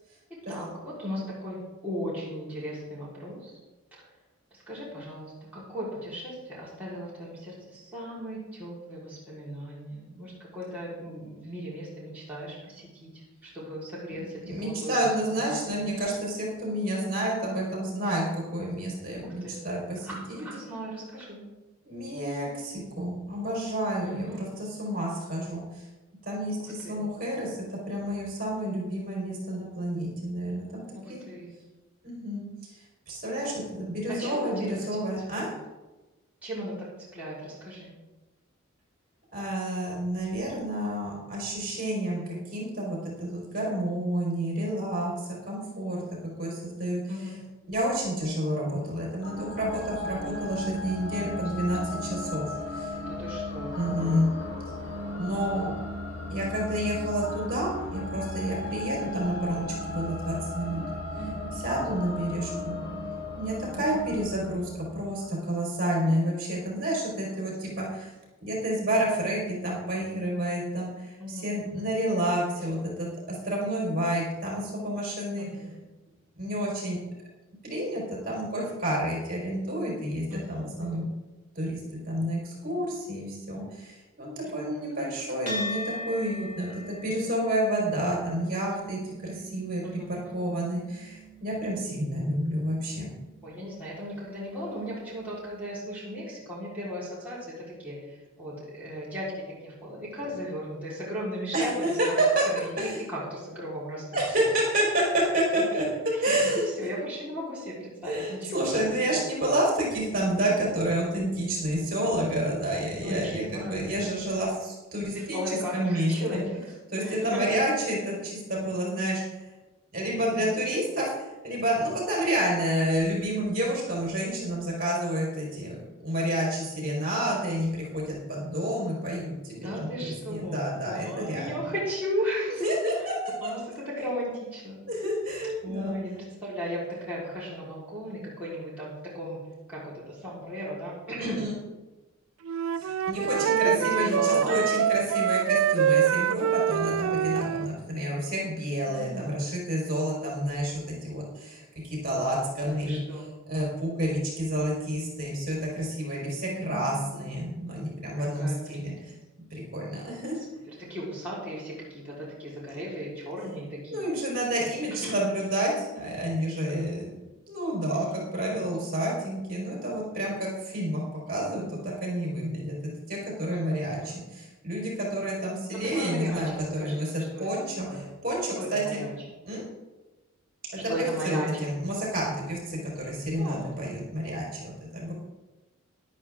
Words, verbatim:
Итак, вот у нас такой очень интересный вопрос. Расскажи, пожалуйста, какое путешествие оставило в твоем сердце самые теплые воспоминания? Может, какое-то м, в мире место мечтаешь посетить, чтобы согреться теплотой Мечтаю души? однозначно. Мне кажется, все, кто меня знает, об этом знают, какое место я Ух ты. мечтаю Не посетить. знаю, расскажи. Мексику. Обожаю. Я Мгм. просто с ума схожу. Там есть Ух Ислам ты. Мухеррес. Это прям мое самое любимое место на планете, наверное. Там Ух такие. ты. Мгм. Представляешь, вот это А чем вот дерево тебя бирюзовое, а? цепляет? Чем оно так цепляет? Расскажи. Наверное, ощущением каким-то вот этой вот гармонии, релакса, комфорта, какой создает. Мгм. Я очень тяжело работала. Я там на двух работах работала шесть дней в неделю по двенадцать часов. Да ты что? Мгм. Но я когда ехала туда, я просто я приеду, там на паромчике было двадцать минут, Мгм. сяду на бережку. У меня такая перезагрузка просто колоссальная. Вообще, там, знаешь, вот это вот типа где-то из баров регги там поигрывает, там Мгм. все на релаксе, вот этот островной вайб, там особо машины Мгм. не очень принято, там гольф-кары эти арендуют и ездят там в Мгм. Мгм. основном туристы там на экскурсии и всё. Он такой, он небольшой, но мне такой уютный. Вот эта бирюзовая вода, там яхты эти красивые Мгм. Мгм. припаркованы. Я прям сильно люблю вообще. Ой, я не знаю, я там никогда не была, но у меня почему-то вот, когда я слышу Мексика, у меня первые ассоциации это такие вот э, дядьки такие в половиках завернутые, с огромными шляпами, с галстуками и, и кактусы кругом растут все. И все, я больше не могу себе представить ничего Слушай, ну я ж не была в таких там, да, которые аутентичные села, города. Я Ну я я как типа, бы я же жила в ты в туристическом половиках месте. человек. То есть это мариачи, это чисто было, знаешь, либо для Мгм. туристов, либо, ну, вот там реально любимым девушкам, женщинам заказывают эти у мариачи серенады, они приходят под дом и поют тебе Да там ты песни. что? Да-да, это А, я реально. хочу. Класс, это так романтично. Да. Ой, я представляю, я бы такая выхожу на балкон и какой-нибудь там в таком, как вот это, сомбреро, да, Мгм. У них очень красивые, такие зачастую балалайки. очень красивые костюмы. Если группа, то она там одинаково, например, у всех белые, там Мгм. расшитые золотом, знаешь, вот эти вот какие-то Да ты лацканы, что? э, пуговички золотистые, все это красиво. Или все красные, Мгм. но они прям в одном Какая стиле. прелесть. Прикольно. Супер. Такие усатые все какие-то, да, такие загорелые, черные Ну, такие. им же надо имидж соблюдать, а они же, Да. э, ну да, как правило, усатенькие. Но это вот прям как в фильмах показывают, то так они и выглядят. Это те, которые Мгм. мариачи. Мгм. Люди, которые там в Что селе, такое я не знаю, мариачи? которые Расскажи, носят что это пончо. такое? Пончо, Что это кстати, мариачи? м? Это Что это певцы вот эти, мариачи? музыканты, певцы, которые серенады А, поют, мариачи, вот эта группа.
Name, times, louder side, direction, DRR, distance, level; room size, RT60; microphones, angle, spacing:
voice 1, 0.3-3.5 4.5-15.0 15.3-15.7 19.2-19.6 20.0-21.4 24.0-24.5 26.6-27.0 31.0-31.6 34.1-34.5 34.9-35.5 36.4-37.9 47.1-47.4 51.1-51.5 53.1-54.2 61.2-61.6 63.7-64.0 66.0-66.2 67.3-67.5 71.2-71.9 75.4-75.7 80.3-81.1 82.5-82.8 84.4-84.9 89.8-90.3 93.4-102.2 102.5-104.5 106.1-109.1 113.0-114.2 115.1-116.8 117.0-117.6 120.3-120.6 129.5-132.7 133.4-134.8 135.6-139.4 139.7-141.4 143.2-144.8 148.9-149.4 152.6-153.3 156.4-157.2 158.2-159.1 160.3-164.1 165.0-165.2 167.9-168.6 173.5-174.2 175.8-177.5 177.8-178.0 178.6-179.2 180.7-181.7 183.4-183.8, equal, 5° right, -9 dB, 4.0 m, -37 dB
voice 2, 14.4-20.4 21.9-24.3 24.8-25.8 26.2-30.8 31.1-31.2 32.0-32.4 33.1-35.5 39.3-47.0 47.7-52.5 52.7-53.0 53.7-54.3 55.2-55.7 56.3-60.8 61.6-62.8 63.4-68.1 68.4-71.1 71.4-75.5 76.4-77.0 77.6-81.0 81.5-89.8 90.3-93.1 101.5-101.6 102.0-102.4 104.1-105.8 106.2-106.7 108.0-115.4 115.7-116.4 116.9-119.2 119.9-125.8 126.0-131.5 132.6-132.9 134.9-135.9 141.2-141.6 142.8-153.0 153.5-158.9 159.5-160.4 163.9-167.1 167.5-171.0 171.3-177.9 178.2-179.0 179.5-179.6 180.8-180.9 181.2-185.1, right 1 dB, 45° right, -4 dB, 4.3 m, -29 dB
sound 1, 49.2-65.4, left 2 dB, 70° left, 2.5 m, -36 dB
sound 2, 85.5-94.1, left 1 dB, 40° left, 3.8 m, -41 dB
Wind instrument woodwind instrument, 142.5-147.7, right 9 dB, 70° right, 0.3 m, -25 dB
13.5 x 11.5 x 3.7 m, 1.1 s
head